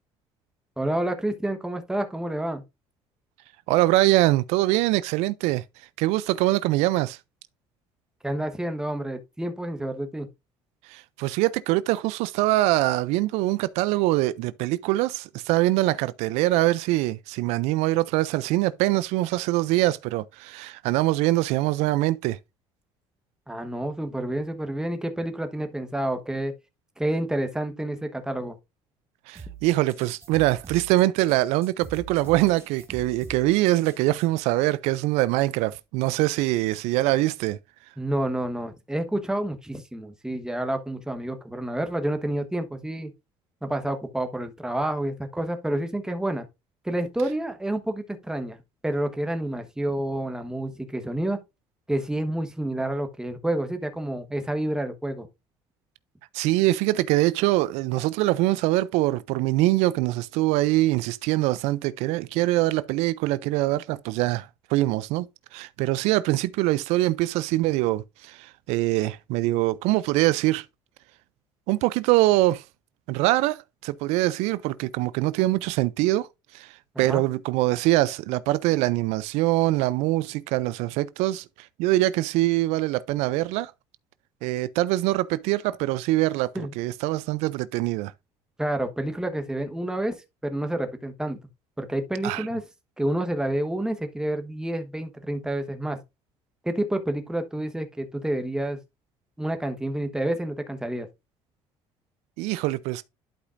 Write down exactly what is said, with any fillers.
Hola, hola Cristian, ¿cómo estás? ¿Cómo le va? Hola Brian, ¿todo bien? Excelente. Qué gusto, qué bueno que me llamas. ¿Qué anda haciendo, hombre? Tiempo sin saber de ti. Pues fíjate que ahorita justo estaba viendo un catálogo de, de películas, estaba viendo en la cartelera a ver si, si me animo a ir otra vez al cine. Apenas fuimos hace dos días, pero andamos viendo si vamos nuevamente. Ah, no, súper bien, súper bien. ¿Y qué película tiene pensado? ¿Qué, qué interesante en ese catálogo? Híjole, pues mira, tristemente la, la única película buena que, que, vi que vi es la que ya fuimos a ver, que es una de Minecraft. No sé si, si ya la viste. No, no, no. He escuchado muchísimo, sí. Ya he hablado con muchos amigos que fueron a verla. Yo no he tenido tiempo, sí. Me he pasado ocupado por el trabajo y estas cosas, pero sí dicen que es buena. Que la historia es un poquito extraña, pero lo que es la animación, la música y sonido, que sí es muy similar a lo que es el juego, sí. Te da como esa vibra del juego. Sí, fíjate que de hecho eh, nosotros la fuimos a ver por, por mi niño que nos estuvo ahí insistiendo bastante, que era- quiero ir a ver la película, quiero ir a verla, pues ya fuimos, ¿no? Pero sí, al principio la historia empieza así medio, eh, medio, ¿cómo podría decir? Un poquito rara, se podría decir, porque como que no tiene mucho sentido, Ajá. pero como decías, la parte de la animación, la música, los efectos, yo diría que sí vale la pena verla. Eh, tal vez no repetirla, pero sí verla porque está bastante entretenida. Claro, películas que se ven una vez, pero no se repiten tanto. Porque hay Ah, películas que uno se la ve una y se quiere ver diez, veinte, treinta veces más. ¿Qué tipo de película tú dices que tú te verías una cantidad infinita de veces y no te cansarías? híjole, pues.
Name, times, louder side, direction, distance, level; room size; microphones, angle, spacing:
voice 1, 0.8-2.6 8.2-10.3 23.5-26.5 27.0-28.6 38.0-43.1 43.6-46.4 46.8-48.6 48.8-51.4 51.9-55.3 76.9-77.2 86.5-86.7 88.6-90.2 90.4-91.4 91.8-92.6 93.0-96.0 96.6-98.8 99.4-101.1, right 1 dB, 5° right, 1.2 m, -29 dB
voice 2, 3.7-5.6 6.0-7.2 10.9-22.4 29.3-37.6 56.3-65.3 65.5-70.7 71.7-72.6 73.1-76.3 76.5-76.7 77.0-83.7 84.4-86.5 86.8-88.1 92.2-92.5 102.4-103.0, right 17 dB, 85° right, 0.4 m, -23 dB
sound 1, 29.3-34.3, right 5 dB, 20° right, 1.6 m, -43 dB
11.5 x 5.0 x 2.5 m
cardioid pair, 105°, 11 cm